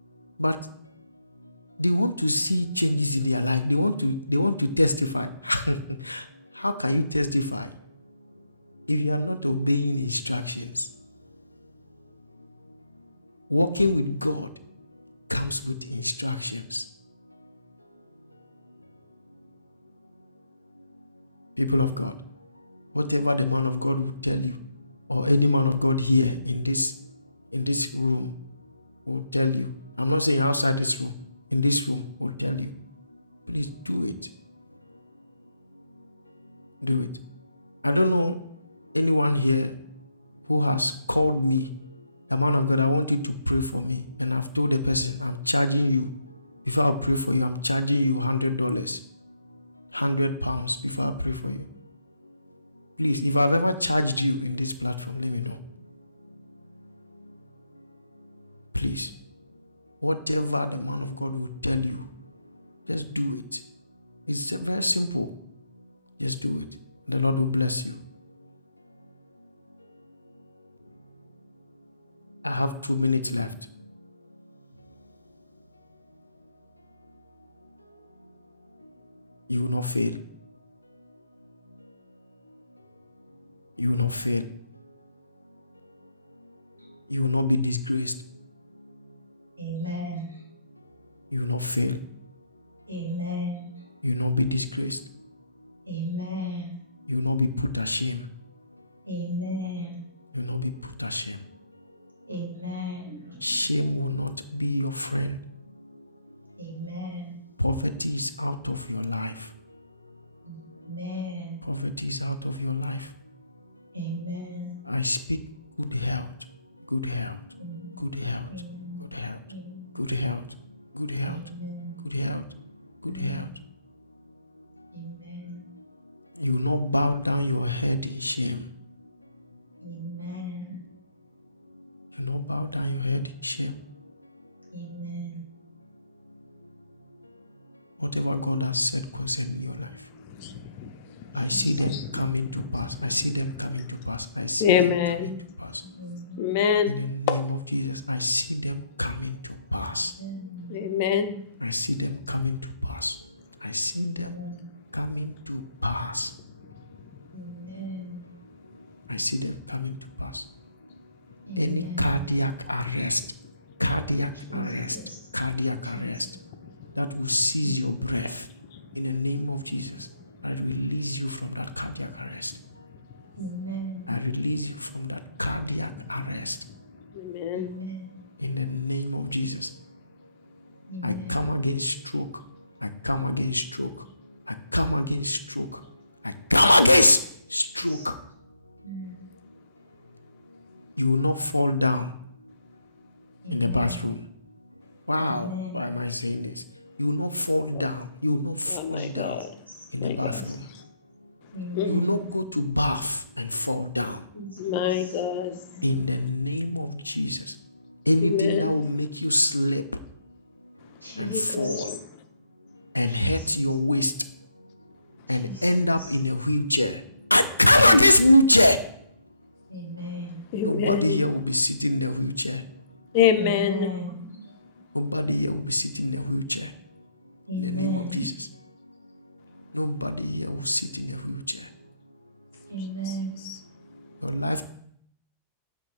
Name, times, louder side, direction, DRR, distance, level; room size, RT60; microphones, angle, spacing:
voice 1, 1.8-5.8 6.0-6.3 6.5-7.7 8.9-10.9 13.5-14.5 15.3-16.8 21.6-22.1 22.9-24.5 25.1-26.9 27.5-28.3 29.1-29.7 30.0-31.1 31.5-32.7 33.5-34.1 36.8-37.1 37.8-38.4 38.9-39.7 40.5-41.7 42.3-46.1 46.7-49.0 49.9-51.6 53.0-55.6 58.7-59.1 60.0-62.0 62.9-63.6 64.3-65.3 66.2-66.6 67.1-68.0 72.4-73.5 79.5-80.2 83.8-84.5 87.1-88.1 91.3-92.0 94.0-95.0 97.1-98.2 100.3-101.4 103.4-105.4 107.6-109.5 111.7-113.1 114.9-115.4 115.8-116.3 116.9-117.4 118.0-118.5 119.1-119.4 120.0-120.4 120.9-121.4 122.0-122.4 123.0-123.5 126.3-128.6 132.2-133.7 138.0-140.0 141.3-144.9 145.6-145.8 146.9-150.1 151.6-153.2 153.6-154.3 154.9-156.3 159.1-160.4 161.6-163.2 163.8-165.0 165.3-166.3 167.0-168.5 169.0-170.1 170.4-172.5 174.1-176.6 178.4-179.7 181.0-182.3 182.8-183.9 184.5-185.8 186.2-187.2 187.5-188.1 191.0-192.1 193.5-194.2 195.1-196.6 197.0-199.4 199.9-200.6 201.9-204.2 205.8-207.5 208.1-209.8 211.2-211.9 212.9-214.1 215.3-217.0 217.3-218.8 220.6-222.6 224.9-226.7 227.6-228.3 229.7-231.7 234.2-234.7, left 1 dB, 85° left, 10 dB, 0.3 m, -25 dB
voice 2, 89.6-90.4 92.9-93.8 95.9-96.7 99.0-100.0 102.3-103.6 106.6-107.4 110.4-111.6 113.9-114.8 117.6-118.0 118.5-119.0 119.5-120.0 121.2-122.0 123.0-123.4 124.9-125.6 129.8-130.8 134.7-135.5 141.3-141.9 144.9-145.3 145.8-146.6 149.7-150.8 153.9-154.6 157.3-158.2 161.5-162.2 164.5-165.2 165.9-166.4 167.4-168.0 169.6-169.8 173.4-174.1 177.5-178.1 180.9-181.5 187.9-188.1 188.8-189.1 193.4-194.1 195.2-195.9 199.0-199.9 200.3-200.5 201.5-202.2 204.3-204.6 204.9-205.2 205.5-205.9 211.0-211.9 213.0-213.5 215.3-216.2 217.8-218.0 219.7-220.4 223.3-224.5 227.5-228.1 232.7-233.3, equal, 85° right, -1 dB, 1.7 m, -36 dB
voice 3, 140.1-143.2 143.8-144.0 144.6-145.3 146.4-146.9 147.3-147.4 150.7-151.4 164.5-164.6 168.7-168.8 176.0-176.5 177.1-177.7 197.7-197.9 198.7-199.6 200.0-200.4 200.7-200.8 201.7-201.9 204.6-205.6 206.0-206.1 208.2-208.7 210.8-212.0 220.5-221.2 223.1-223.9 233.1-233.2 233.4-233.6, left 8 dB, 50° left, 8 dB, 0.6 m, -27 dB
7.4 x 3.0 x 4.7 m, 0.68 s
figure-of-eight pair, 90°, 0 cm